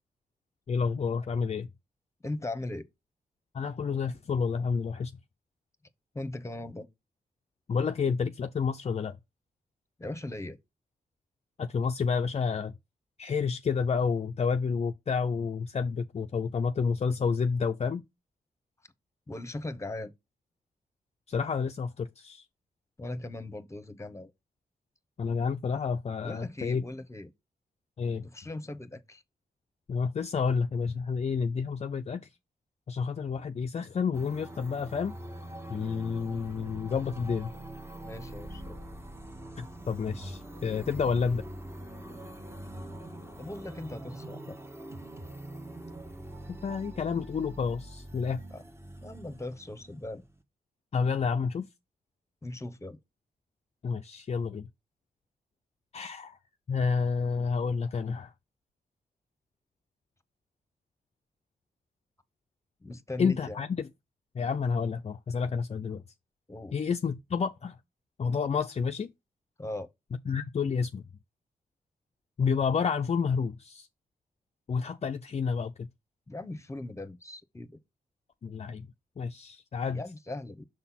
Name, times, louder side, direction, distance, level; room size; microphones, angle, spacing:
voice 1, 0.7-1.7 3.5-5.1 7.7-9.2 11.6-12.7 13.2-18.0 21.3-22.4 25.2-26.8 28.0-28.3 29.9-32.3 32.9-35.2 35.7-37.5 39.6-41.4 46.5-48.4 50.9-51.7 53.8-54.7 55.9-56.4 56.7-58.3 63.2-63.9 64.3-66.0 66.7-67.8 68.2-69.1 70.3-71.0 72.4-73.9 74.7-75.9 78.4-78.9 79.2-80.0, left 5 dB, 45° left, 0.5 m, -30 dB
voice 2, 2.2-2.9 6.1-6.9 10.0-10.6 19.3-20.1 23.0-24.3 26.2-27.3 28.2-29.2 38.0-38.8 43.4-44.6 48.5-48.6 49.0-50.2 52.4-53.0 62.8-63.6 66.5-66.8 69.6-69.9 76.3-77.8 79.9-80.7, left 2 dB, 20° left, 1.1 m, -39 dB
sound 1, 34.1-50.4, right 1 dB, 15° right, 1.3 m, -43 dB
6.6 x 4.0 x 4.1 m
cardioid pair, 60°, 16 cm